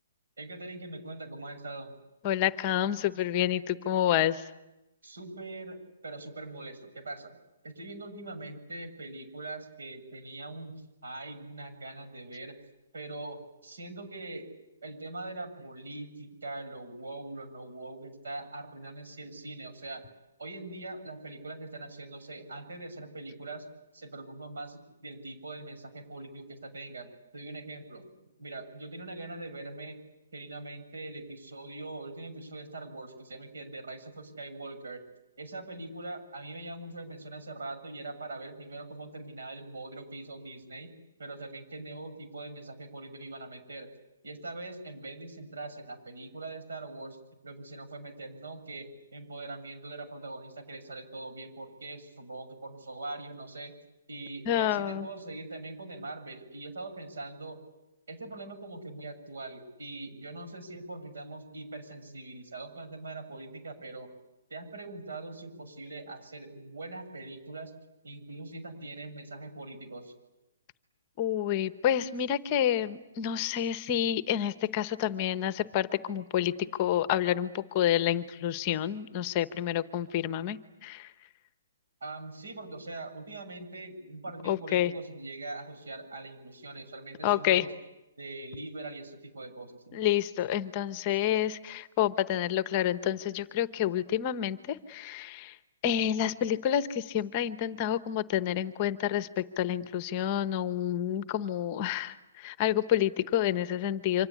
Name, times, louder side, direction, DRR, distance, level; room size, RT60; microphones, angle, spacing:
voice 1, 0.4-1.9 5.0-7.4 7.6-12.5 12.9-14.5 14.8-20.1 20.4-23.7 23.9-28.1 28.4-30.0 30.3-35.0 35.4-40.9 41.2-43.9 44.2-47.2 47.4-53.7 54.1-57.6 58.1-64.1 64.5-67.7 68.0-70.1 82.0-87.7 88.2-90.0, right 2 dB, 85° right, 8 dB, 6.9 m, -42 dB
voice 2, 2.2-4.4 54.5-55.1 71.2-81.1 84.4-84.9 87.2-87.7 89.9-95.6 95.8-104.3, left 11 dB, 25° left, 13 dB, 0.9 m, -29 dB
27.0 x 25.5 x 8.5 m, 0.96 s
hypercardioid pair, 170°, 0 cm